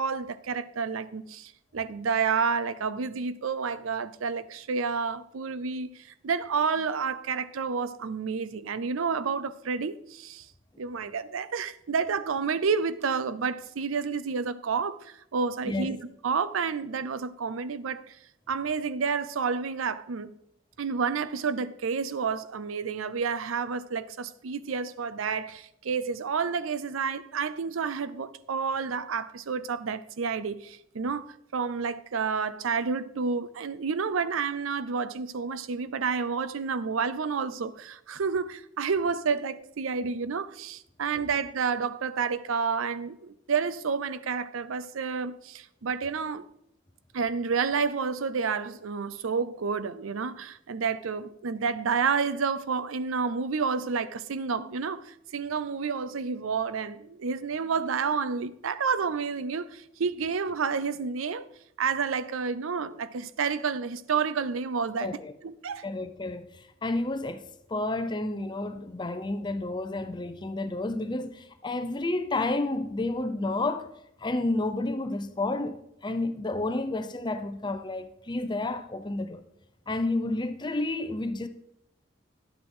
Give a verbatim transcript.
all the character like like Daya, like Abhijit, oh my god, like Shreya, Purvi, then all our character was amazing. And you know about a Freddy? Oh my god, that that's a comedy with a, but seriously he is a cop. Oh sorry, he's Yes. a cop, and that was a comedy, but amazing. They are solving up. In one episode the case was amazing. Uh, we are- have us like suspicious for that cases, all the cases. I i think so I had watched all the episodes of that CID, you know, from like uh, childhood to, and you know what, I am not watching so much TV, but I watch in a mobile phone also. I was at like CID, you know, and that uh, Dr. Tarika, and there is so many characters, but uh, but you know, and real life also they are uh, so good, you know. And that uh, that Daya is a for in a movie also like a Singham, you know, Singham movie also he worked, and his name was Daya only. That was amazing. You He gave her his name as a like a, you know, like a historical historical name was that. Correct, correct, correct. And he was expert in, you know, banging the doors and breaking the doors because every time they would knock and nobody would respond. And the only question that would come, like, please, there, open the door. And he would literally, with just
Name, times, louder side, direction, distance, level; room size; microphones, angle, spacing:
voice 1, 0.0-10.5 10.8-16.0 16.2-18.2 18.5-20.3 20.8-46.4 47.1-61.5 61.8-65.1 65.4-65.8, right 5 dB, 85° right, 0.5 m, -30 dB
voice 2, 65.0-65.3 65.8-73.9 74.2-79.4 79.9-81.5, left 2 dB, 20° left, 0.6 m, -31 dB
10.5 x 8.5 x 3.7 m
head